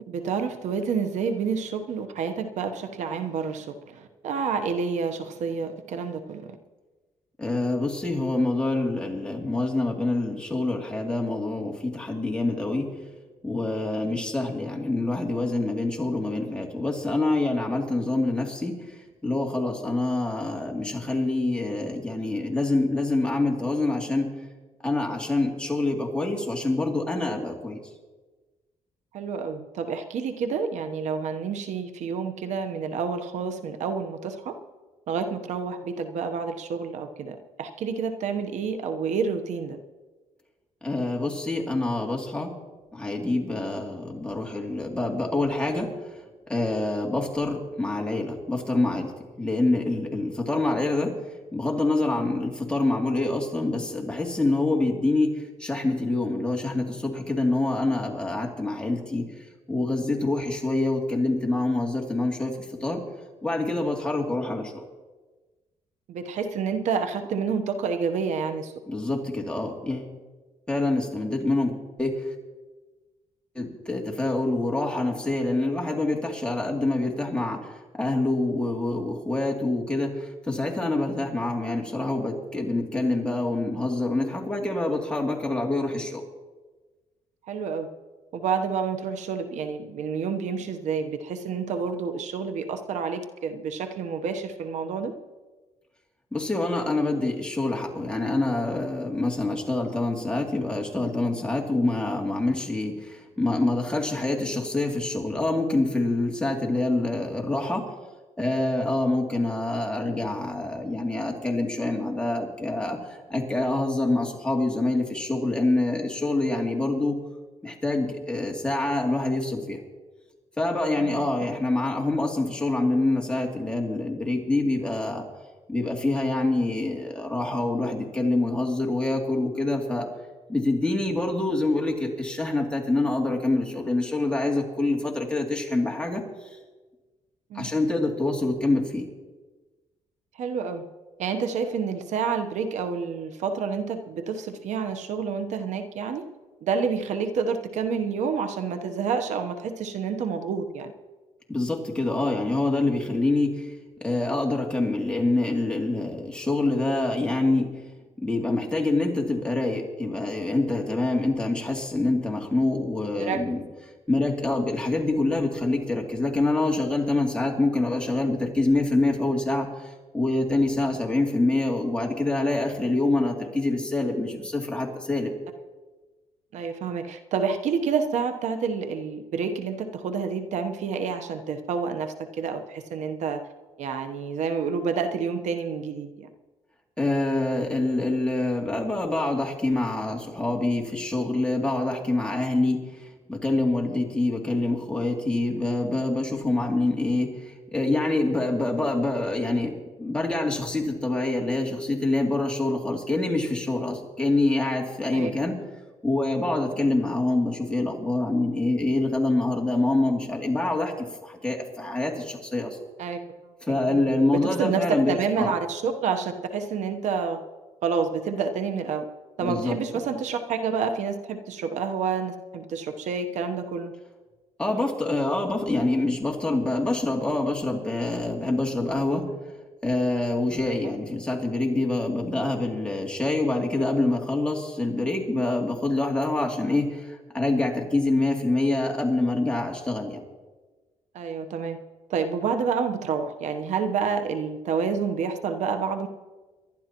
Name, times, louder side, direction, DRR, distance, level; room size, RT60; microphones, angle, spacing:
voice 1, 0.1-6.6 14.0-14.2 29.1-34.5 35.1-39.8 66.1-68.7 87.5-87.9 88.3-95.1 121.0-121.3 137.5-137.7 140.4-140.9 141.2-146.2 146.6-150.9 163.2-163.4 176.5-183.4 183.8-186.3 205.1-205.3 213.0-213.3 213.9-214.8 215.1-217.4 217.8-219.0 219.4-223.9 241.1-241.8 242.1-246.1, right 6 dB, 80° right, 8 dB, 1.0 m, -29 dB
voice 2, 7.4-12.9 13.4-24.3 24.8-27.8 40.8-42.5 42.9-45.9 46.5-51.1 51.5-59.3 59.7-63.0 63.4-64.8 68.9-70.1 70.7-71.7 72.0-72.3 73.5-86.2 96.3-107.9 108.4-117.2 117.6-119.8 120.6-125.2 125.7-130.1 130.5-136.2 137.5-139.0 151.5-153.7 154.0-157.7 158.2-163.6 164.1-175.3 187.0-199.7 200.0-205.6 206.0-212.8 213.7-215.5 219.4-219.8 224.6-229.3 229.8-240.2, left 2 dB, 10° left, -1 dB, 2.7 m, -26 dB
25.0 x 12.0 x 3.0 m, 1.2 s
cardioid pair, 110°, 12 cm